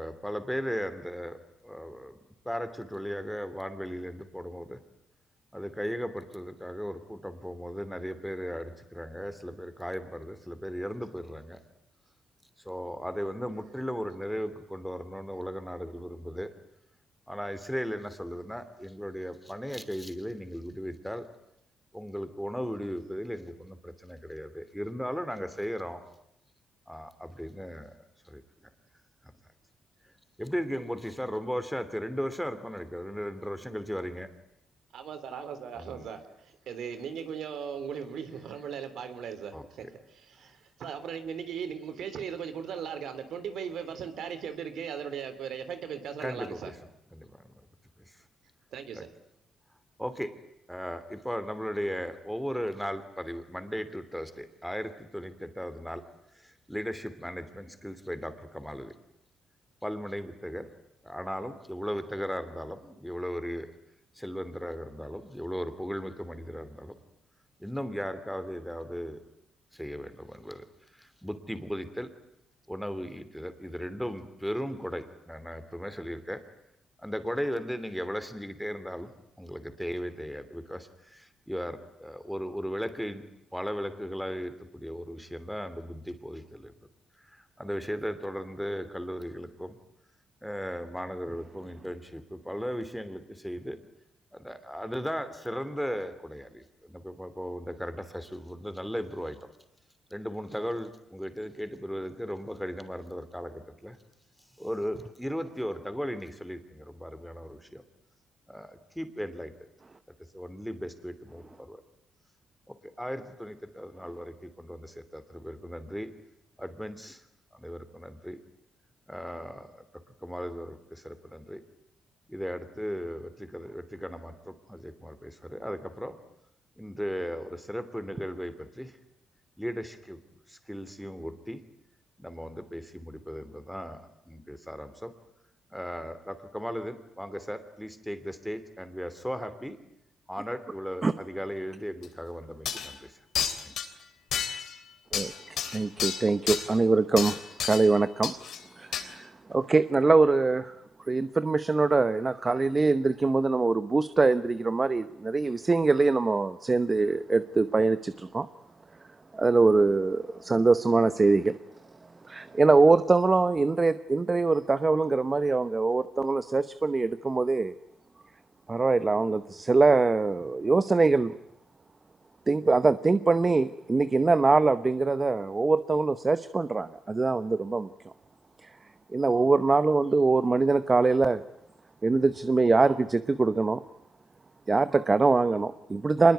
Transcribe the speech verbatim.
பல பேர் அந்த பேராசூட் வழியாக வான்வெளியிலேருந்து போடும்போது அது கையகப்படுத்துறதுக்காக ஒரு கூட்டம் போகும்போது நிறைய பேர் அடிச்சுக்கிறாங்க, சில பேர் காயப்படுறது, சில பேர் இறந்து போயிடுறாங்க. ஸோ அதை வந்து முற்றிலும் ஒரு நிறைவுக்கு கொண்டு வரணும்னு உலக நாடுகள் விரும்புது. ஆனால் இஸ்ரேல் என்ன சொல்லுதுன்னா, எங்களுடைய பணைய கைதிகளை நீங்கள் விடுவித்தால் உங்களுக்கு உணவு விடுவிப்பதில் எங்களுக்கு ஒன்றும் பிரச்சனை கிடையாது, இருந்தாலும் நாங்கள் செய்கிறோம் அப்படின்னு சொல்லியிருக்காங்க. எப்படி இருக்கீங்க மூர்த்தி சார்? ரொம்ப வருஷம் ஆச்சு, ரெண்டு வருஷம் இருக்கும்னு நினைக்கிறேன், ரெண்டு ரெண்டரை வருஷம் கழிச்சு வரீங்க. ஆமாம் சார், ஆமாம் சார், ஆமாம் சார். இது நீங்கள் கொஞ்சம் உங்களுக்கு பிடிக்கும் வர முடியல, பார்க்க முடியாது சார். சார் அப்புறம் நீங்கள் இன்னைக்கு நீங்கள் உங்கள் பேச்சில் இதை கொஞ்சம் கொடுத்தா நல்லா இருக்கு. அந்த டுவெண்ட்டி ஃபைவ் பர்சன்ட் டேரிஃப் எப்படி இருக்குது, அதனுடைய எஃபெக்ட் கொஞ்சம் பேசுகிறது நல்லா இருக்கு சார். கண்டிப்பாக தேங்க்யூ சார். ஓகே, இப்போ நம்மளுடைய ஒவ்வொரு நாள் பதிவு மண்டே டு தேர்ஸ்டே ஆயிரத்தி தொண்ணூற்றி எட்டாவது நாள் leadership management skills by doctor Kamaluddin. பல்முனை வித்தகர், ஆனாலும் எவ்வளோ வித்தகராக இருந்தாலும், எவ்வளோ ஒரு செல்வந்தராக இருந்தாலும், எவ்வளோ ஒரு புகழ்மிக்க மனிதராக இருந்தாலும், இன்னும் யாருக்காவது ஏதாவது செய்ய வேண்டும் என்பது புத்தி போதித்தல், உணவு ஈட்டுதல், இது ரெண்டும் பெரும் கொடை. நான் எப்பவுமே சொல்லியிருக்கேன், அந்த கொடை வந்து நீங்கள் எவ்வளோ செஞ்சுக்கிட்டே இருந்தாலும் உங்களுக்கு தேயவே தேயாது. பிகாஸ் யூ ஆர் ஒரு ஒரு விளக்கை பல விளக்குகளாக ஏற்றக்கூடிய ஒரு விஷயந்தான் அந்த புத்தி போதித்தல் என்பது. அந்த விஷயத்தை தொடர்ந்து கல்லூரிகளுக்கும் மாணவர்களுக்கும் இன்டர்ன்ஷிப்பு பல விஷயங்களுக்கு செய்து அந்த அதுதான் சிறந்த கொடையாளி. இப்போ இப்போ இந்த கரண்ட் அஃபேர்ஸ் வந்து நல்லா இம்ப்ரூவ் ஆகிட்டோம். ரெண்டு மூணு தகவல் உங்கள்கிட்ட கேட்டு பெறுவதற்கு ரொம்ப கடினமாக இருந்த ஒரு காலகட்டத்தில் ஒரு இருபத்தி ஒரு தகவல் இன்றைக்கி சொல்லியிருக்கீங்க. ரொம்ப அருமையான ஒரு விஷயம். Keep enlightened, that is only best way to move forward. Okay, ஆயிரத்தி தொண்ணூற்றி எட்டாவது நாள் வரைக்கும் கொண்டு வந்து சேர்த்த அத்தனை பேருக்கும் நன்றி. அட்மின்ஸ் அனைவருக்கும் நன்றி. டாக்டர் கமாலுதீன் அவருக்கு சிறப்பு நன்றி. இதை அடுத்து வெற்றி கதை வெற்றிக்கான மாற்றம் அஜய்குமார் பேசுவார். அதுக்கப்புறம் இன்று ஒரு சிறப்பு நிகழ்வை பற்றி லீடர்ஷிப் ஸ்கில்ஸையும் ஒட்டி நம்ம வந்து பேசி முடிப்பது என்பது தான் இங்கே சாராம்சம். டாக்டர் கமாலுதீன் வாங்க sir, please take the stage and we are so happy honoured. இவ்வளோ அதிகாலை எழுந்து எங்களுக்காக வந்தமைக்கு நன்றி சார். Thank you thank you. அனைவருக்கும் காலை வணக்கம். ஓகே, நல்ல ஒரு ஒரு இன்ஃபர்மேஷனோட, ஏன்னா காலையிலே எழுந்திரிக்கும் போது நம்ம ஒரு பூஸ்டாக எழுந்திரிக்கிற மாதிரி நிறைய விஷயங்கள்லேயும் நம்ம சேர்ந்து எடுத்து பயணிச்சிட்ருக்கோம். அதில் ஒரு சந்தோஷமான செய்திகள். ஏன்னா ஒவ்வொருத்தவங்களும் இன்றைய இன்றைய ஒரு தகவலுங்கிற மாதிரி அவங்க ஒவ்வொருத்தவங்களும் சர்ச் பண்ணி எடுக்கும் போதே பரவாயில்லை, அவங்க சில யோசனைகள் திங்க் அதான் திங்க் பண்ணி இன்றைக்கி என்ன நாள் அப்படிங்கிறத ஒவ்வொருத்தவங்களும் சர்ச் பண்ணுறாங்க. அதுதான் வந்து ரொம்ப முக்கியம். ஏன்னா ஒவ்வொரு நாளும் வந்து ஒவ்வொரு மனிதனுக்கு காலையில் எழுந்திரிச்சதுமே யாருக்கு செக்கு கொடுக்கணும், யார்கிட்ட கடன் வாங்கணும், இப்படி தான்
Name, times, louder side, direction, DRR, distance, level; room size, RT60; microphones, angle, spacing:
voice 1, 0.0-2.2 2.4-4.8 5.5-11.6 12.6-16.5 17.3-21.2 21.9-26.0 26.9-27.9 28.2-28.4 29.2-29.3 30.4-34.3 35.7-36.1 39.5-39.7 46.2-46.7 47.1-47.5 48.0-48.1 48.9-49.0 50.0-50.4 50.7-56.0 56.3-58.9 59.8-60.7 61.0-63.7 64.1-67.0 67.6-69.2 69.7-70.6 70.9-72.1 72.7-76.4 77.0-79.1 79.4-83.2 83.5-86.7 87.2-89.8 90.4-93.8 94.3-99.4 100.1-104.0 104.6-107.8 108.5-109.5 110.3-111.8 112.7-116.1 116.6-117.2 117.5-118.4 119.1-121.6 122.3-126.2 126.8-129.0 129.6-130.2 130.5-131.6 132.2-135.1 135.7-139.8 140.3-143.2 143.6-143.7, equal, ahead, 10 dB, 3.0 m, -37 dB
voice 2, 34.9-46.7 48.7-49.1, right 7 dB, 75° right, 10 dB, 3.4 m, -38 dB
sound 1, 142.0-142.1 142.6-142.9 143.3-143.9 144.3-144.8 145.1-146.7 147.2-147.9 148.2-148.6 148.9-149.0, left 8 dB, 70° left, 3.4 m, -31 dB
voice 3, 145.1-148.4 148.8-150.7 151.1-158.5 159.3-161.6 162.3-167.7 168.7-171.3 172.5-177.9 179.1-181.4 182.0-183.8 184.7-186.3, right 3 dB, 25° right, 13 dB, 0.9 m, -23 dB
25.5 x 21.5 x 9.4 m, 0.80 s
cardioid pair, 95°, 0 cm